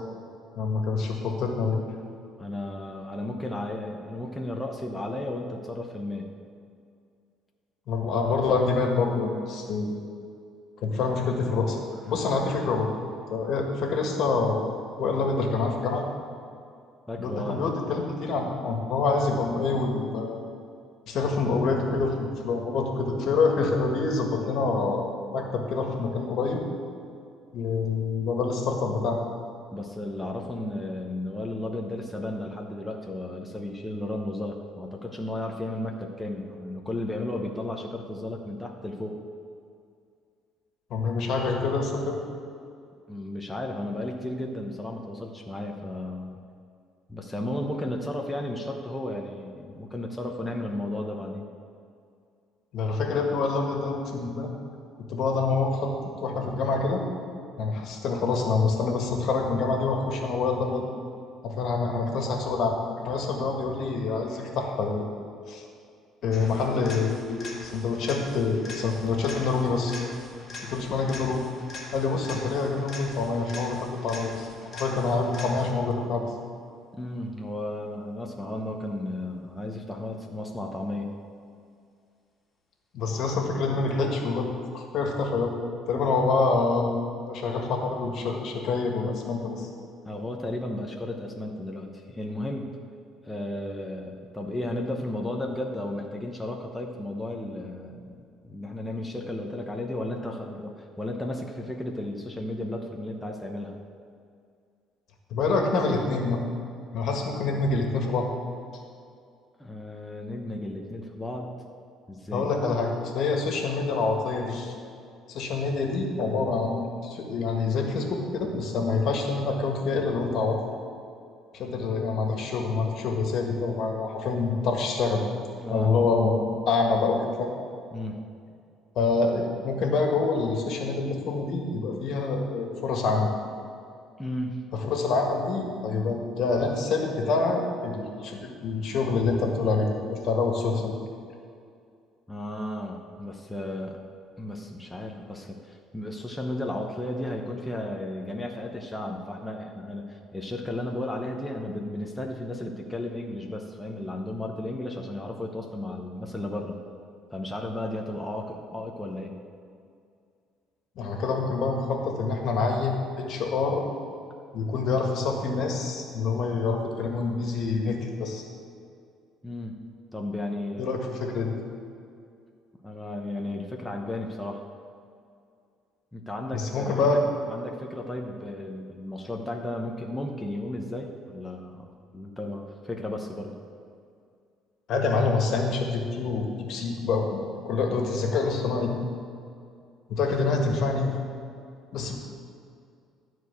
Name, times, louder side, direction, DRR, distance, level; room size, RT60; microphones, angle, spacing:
voice 1, 0.6-1.8 7.9-10.0 10.8-11.8 12.1-12.9 13.3-16.0 17.2-20.4 21.1-26.6 27.5-29.2 40.9-42.2 52.7-54.5 55.1-55.9 56.2-57.0 57.6-60.8 61.4-65.1 65.5-65.6 66.2-69.9 70.6-71.4 71.9-74.5 74.7-76.2 82.9-84.5 84.7-85.5 85.9-89.7 105.3-106.4 106.9-108.3 112.3-114.7 115.3-120.6 121.5-125.2 125.7-127.5 129.0-133.3 134.7-140.9 161.0-163.8 164.5-168.4 170.8-171.5 176.5-177.2 184.9-189.0 190.1-191.1 191.9-192.2, left 4 dB, 60° left, 2 dB, 1.8 m, -26 dB
voice 2, 2.4-6.3 17.1-17.7 29.7-39.2 43.1-46.4 47.1-51.4 77.0-81.1 90.1-92.7 93.2-103.8 109.6-111.5 112.1-112.5 125.6-125.9 127.9-128.2 134.2-134.6 142.3-144.0 144.4-156.8 157.3-159.4 169.4-169.8 170.1-170.9 172.8-174.6 176.1-177.2 177.5-183.5, left 1 dB, 5° left, 0 dB, 0.9 m, -34 dB
sound 1, 66.3-75.9 83.9-84.0, left 3 dB, 35° left, 2.0 m, -42 dB
12.5 x 4.7 x 8.2 m, 2.3 s
cardioid pair, 125°, 0 cm